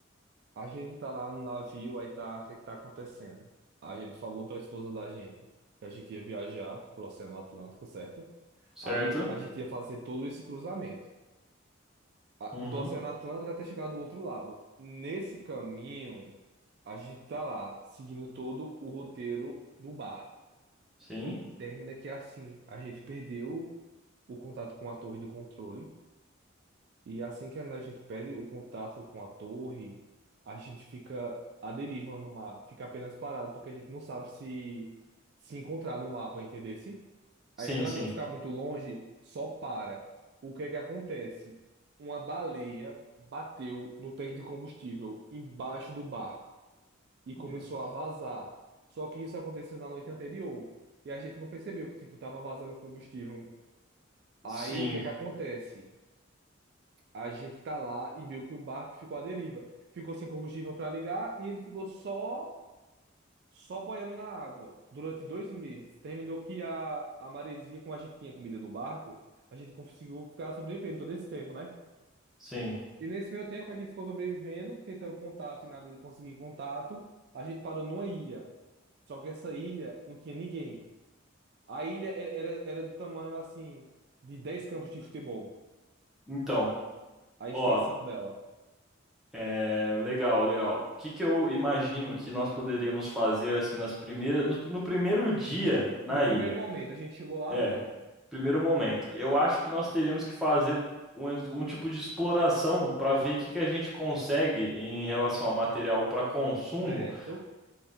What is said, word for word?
A gente tá lá no navio, aí tá, o que que tá acontecendo? A gente falou pra esposa da gente que a gente ia viajar pro Oceano Atlântico, certo? Certo. Aí a gente ia fazer todo esse cruzamento. Uhum. Do Oceano Atlântico até chegar do outro lado. Nesse caminho, a gente tá lá, seguindo todo o roteiro do barco. Sim. Entenda que é assim, a gente perdeu o contato com a torre de controle. E assim que a gente perde o contato com a torre, a gente fica à deriva no mar, fica apenas parado, porque a gente não sabe se, se encontrar no mapa, entendesse? Aí sim, sim. Ficar muito longe, só para. O que é que acontece? Uma baleia bateu no tanque de combustível embaixo do barco e começou a vazar. Só que isso aconteceu na noite anterior e a gente não percebeu que estava vazando combustível. Aí sim. O que é que acontece? A gente tá lá e viu que o barco ficou à deriva. Ficou sem combustível para ligar e ele ficou só, só boiando na água durante dois meses. Terminou que a, a maresia, como a gente tinha comida no barco, a gente conseguiu ficar sobrevivendo todo esse tempo, né? Sim. E nesse meio tempo a gente ficou sobrevivendo, tentando contato e nada de conseguir contato. A gente parou numa ilha. Só que essa ilha não tinha ninguém. A ilha era, era do tamanho assim, de dez campos de futebol. Então, a extensão dela. É, legal, legal. O que, que eu imagino que nós poderíamos fazer assim, nas primeiras, no primeiro dia na ilha? No primeiro momento, a gente chegou lá. É, primeiro momento. Eu acho que nós teríamos que fazer um, um tipo de exploração para ver o que, que a gente consegue em relação ao material para consumo.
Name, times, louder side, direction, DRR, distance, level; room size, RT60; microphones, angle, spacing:
voice 1, 0.6-3.5 3.8-5.3 5.8-8.3 8.8-11.0 12.4-16.3 16.9-20.3 21.6-23.7 24.3-25.9 27.1-30.0 30.5-35.0 35.4-37.0 37.6-40.0 40.4-41.6 42.0-46.4 47.3-48.6 48.9-50.7 51.0-53.5 54.4-55.9 57.1-59.7 59.9-62.5 63.5-69.2 69.5-71.8 73.0-77.1 77.3-78.5 79.1-80.9 81.7-83.9 84.2-85.5 87.4-88.4 95.6-95.8 96.1-97.9 99.9-100.0 106.8-107.5, right 2 dB, 55° right, 1 dB, 0.3 m, -39 dB
voice 2, 8.8-9.3 12.5-12.9 21.1-21.4 37.7-38.1 47.5-47.6 54.6-55.0 72.4-72.7 86.3-86.7 87.5-87.8 89.3-96.5 97.5-97.7 98.3-100.8 101.2-107.0, equal, ahead, -8 dB, 0.7 m, -29 dB
2.6 x 2.3 x 3.4 m, 1.1 s
head